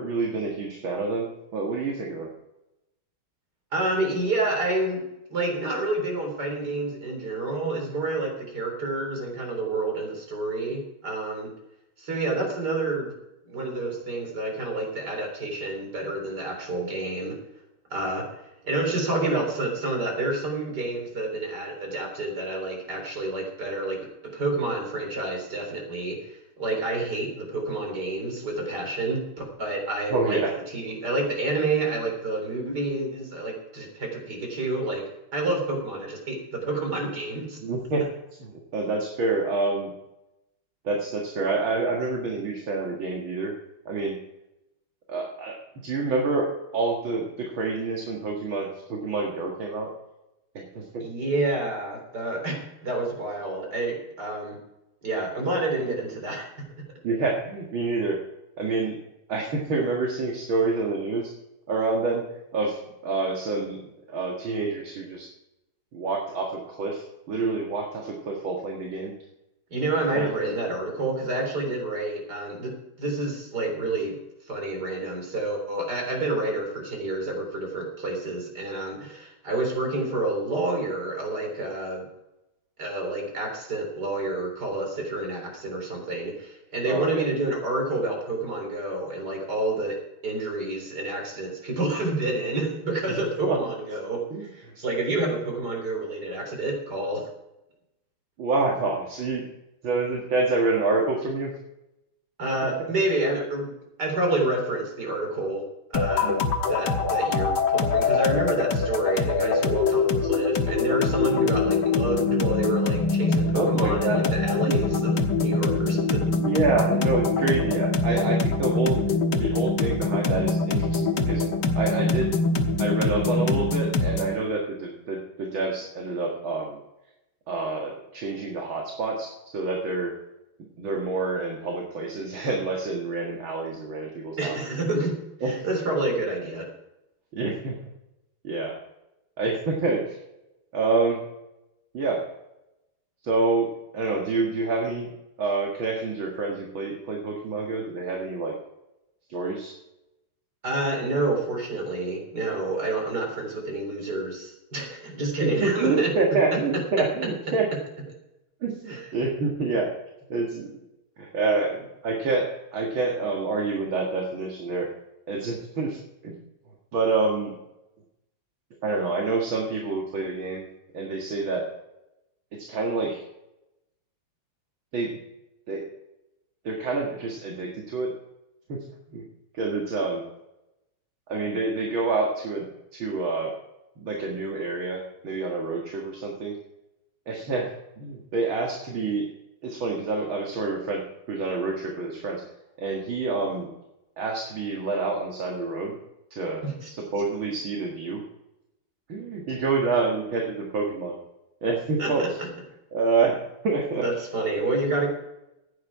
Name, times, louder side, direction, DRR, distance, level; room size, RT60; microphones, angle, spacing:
voice 1, 0.0-2.3 30.1-30.5 37.6-38.0 38.4-39.9 40.8-43.5 43.9-44.2 45.1-45.6 45.8-49.9 50.5-51.0 57.0-58.2 58.6-59.0 59.3-61.3 61.7-62.2 62.5-63.8 64.1-65.3 65.9-69.1 70.1-70.3 86.9-87.2 93.1-93.2 93.4-93.6 94.3-94.5 98.4-99.4 99.8-101.5 106.2-106.5 113.5-114.2 114.7-114.8 116.3-119.0 119.4-121.4 121.7-122.4 122.8-126.8 127.5-130.1 130.8-134.6 135.4-135.5 137.3-137.7 138.4-138.7 139.4-140.2 140.7-141.2 141.9-142.2 143.2-143.7 143.9-145.1 145.4-148.6 149.3-149.7 155.4-157.7 158.6-159.9 160.3-160.7 161.2-164.9 165.3-166.4 166.9-167.6 168.8-170.6 170.9-171.7 172.5-173.2 174.9-175.1 175.7-175.8 176.6-178.1 178.7-178.8 179.1-179.2 179.5-180.2 181.3-182.7 182.9-183.5 184.0-186.6 187.3-187.7 188.0-189.3 189.6-191.0 191.3-192.4 192.8-193.7 194.2-196.0 196.3-196.6 197.1-198.2 199.1-201.2 201.6-202.2 202.9-204.0, right 3 dB, 65° right, -1 dB, 2.6 m, -27 dB
voice 2, 3.7-5.0 5.3-11.5 12.0-13.1 13.5-17.4 17.9-18.3 18.6-29.3 29.6-35.0 35.3-37.6 38.0-38.1 51.0-54.6 55.0-56.5 69.7-74.1 74.5-82.1 82.8-90.0 90.2-94.2 94.5-97.2 102.4-103.7 104.0-105.6 105.9-106.4 106.7-116.3 134.4-136.7 150.6-156.1 156.5-156.6 158.9-159.1 196.6-196.9 202.0-202.5 203.9-205.1, right 2 dB, 45° right, 2 dB, 4.3 m, -29 dB
sound 1, 105.9-124.4, left 4 dB, 55° left, 1.7 m, -24 dB
16.0 x 9.5 x 4.8 m, 0.89 s
omnidirectional pair, 2.4 m